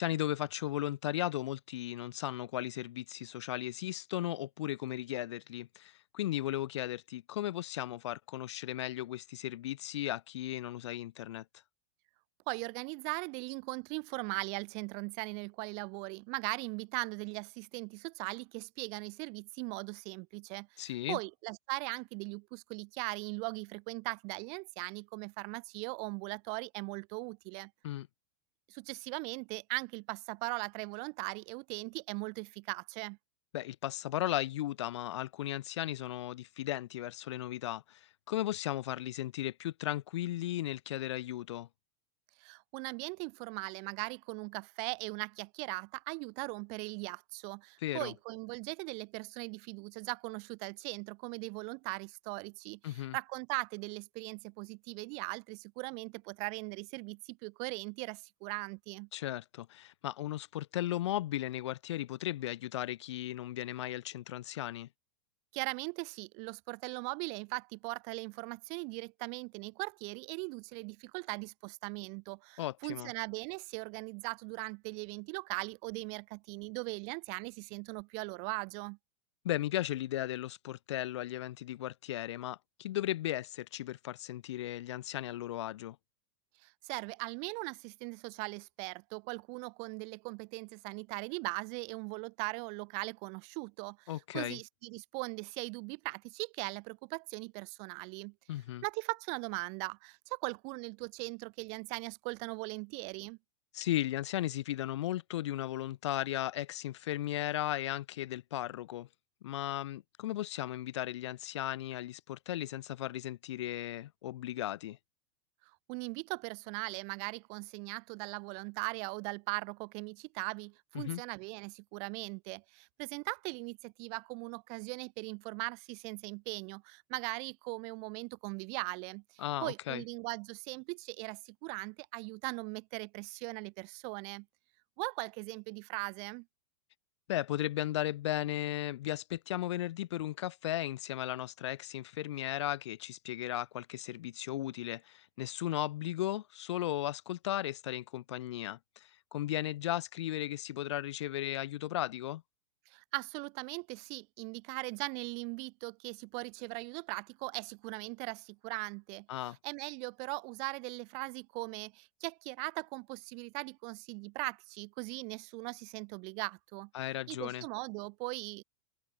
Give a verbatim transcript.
Piani dove faccio volontariato molti non sanno quali servizi sociali esistono oppure come richiederli. Quindi volevo chiederti come possiamo far conoscere meglio questi servizi a chi non usa internet? Puoi organizzare degli incontri informali al centro anziani nel quale lavori, magari invitando degli assistenti sociali che spiegano i servizi in modo semplice. Sì? Poi lasciare anche degli opuscoli chiari in luoghi frequentati dagli anziani come farmacie o ambulatori è molto utile. Mm. Successivamente anche il passaparola tra i volontari e utenti è molto efficace. Beh, il passaparola aiuta, ma alcuni anziani sono diffidenti verso le novità. Come possiamo farli sentire più tranquilli nel chiedere aiuto? Un ambiente informale, magari con un caffè e una chiacchierata, aiuta a rompere il ghiaccio. Poi Vero? coinvolgete delle persone di fiducia già conosciute al centro, come dei volontari storici. Mhm. Raccontate delle esperienze positive di altri, sicuramente potrà rendere i servizi più coerenti e rassicuranti. Certo, ma uno sportello mobile nei quartieri potrebbe aiutare chi non viene mai al centro anziani? Chiaramente sì, lo sportello mobile infatti porta le informazioni direttamente nei quartieri e riduce le difficoltà di spostamento. Ottimo. Funziona bene se organizzato durante gli eventi locali o dei mercatini, dove gli anziani si sentono più a loro agio. Beh, mi piace l'idea dello sportello agli eventi di quartiere, ma chi dovrebbe esserci per far sentire gli anziani a loro agio? Serve almeno un assistente sociale esperto, qualcuno con delle competenze sanitarie di base e un volontario locale conosciuto. Ok. Così si risponde sia ai dubbi pratici che alle preoccupazioni personali. Mhm. Ma ti faccio una domanda: c'è qualcuno nel tuo centro che gli anziani ascoltano volentieri? Sì, gli anziani si fidano molto di una volontaria ex infermiera e anche del parroco, ma mm, come possiamo invitare gli anziani agli sportelli senza farli sentire obbligati? Un invito personale, magari consegnato dalla volontaria o dal parroco che mi citavi, Mhm. funziona bene sicuramente. Presentate l'iniziativa come un'occasione per informarsi senza impegno, magari come un momento conviviale. Ah, Poi un ok. linguaggio semplice e rassicurante aiuta a non mettere pressione alle persone. Vuoi qualche esempio di frase? Beh, potrebbe andare bene. Vi aspettiamo venerdì per un caffè insieme alla nostra ex infermiera che ci spiegherà qualche servizio utile. Nessun obbligo, solo ascoltare e stare in compagnia. Conviene già scrivere che si potrà ricevere aiuto pratico? Assolutamente sì, indicare già nell'invito che si può ricevere aiuto pratico è sicuramente rassicurante. Ah, È meglio però usare delle frasi come chiacchierata con possibilità di consigli pratici, così nessuno si sente obbligato. hai In questo ragione. modo poi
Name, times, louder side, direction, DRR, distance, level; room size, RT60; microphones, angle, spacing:
voice 1, 0.0-11.4 20.8-21.2 27.8-28.1 33.5-41.7 47.8-48.1 52.8-53.2 59.1-64.9 72.6-73.1 79.4-86.0 94.1-94.6 98.5-98.8 103.7-109.1 109.4-115.0 120.9-121.2 129.4-130.0 137.3-152.4 159.3-159.6 166.9-167.6, left 14 dB, 80° left, 1.5 m, -36 dB
voice 2, 12.5-27.7 28.7-33.2 42.4-59.1 65.5-79.0 86.6-98.3 98.8-103.4 115.9-134.5 135.0-136.5 152.9-159.3 159.6-166.9 167.3-168.6, right 39 dB, 50° right, 1.1 m, -39 dB
open air
supercardioid pair, 135°, 15 cm